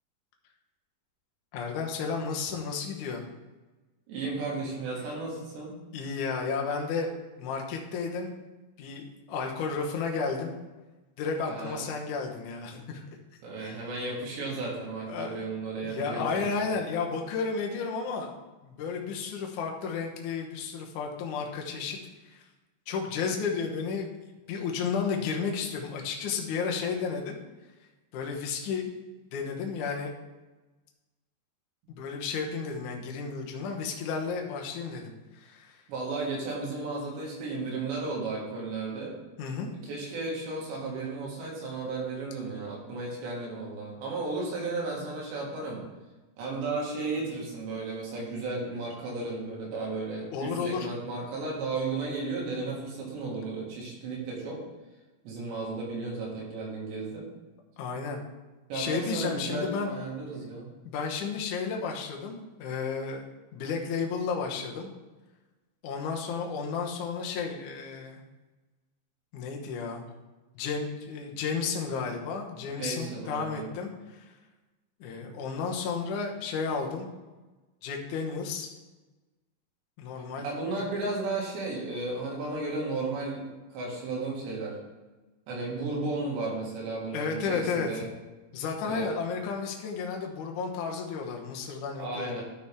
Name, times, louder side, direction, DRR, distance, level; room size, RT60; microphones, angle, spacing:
voice 1, 1.5-3.2 5.9-7.1 7.4-8.3 8.8-10.5 11.2-13.0 13.6-13.8 15.1-15.5 15.8-18.3 18.6-22.0 22.2-22.4 22.9-24.1 24.5-27.4 28.1-28.9 29.3-30.1 31.9-35.8 39.4-39.7 50.3-50.9 57.8-58.2 58.7-59.9 60.9-63.2 63.5-64.9 65.8-68.2 69.3-70.1 70.6-74.3 75.0-77.1 77.8-78.7 80.0-80.8 87.1-88.0 88.5-92.4, left 5 dB, 85° left, 0 dB, 1.7 m, -32 dB
voice 2, 4.1-5.8 11.4-11.8 13.4-16.7 35.9-39.2 39.7-45.9 46.4-54.6 55.2-57.3 58.7-60.7 72.8-73.7 80.4-84.8 85.5-88.0 88.8-89.1 92.0-92.4, right 3 dB, 70° right, -3 dB, 4.2 m, -34 dB
11.5 x 6.9 x 3.6 m, 1.2 s
omnidirectional pair, 5.3 m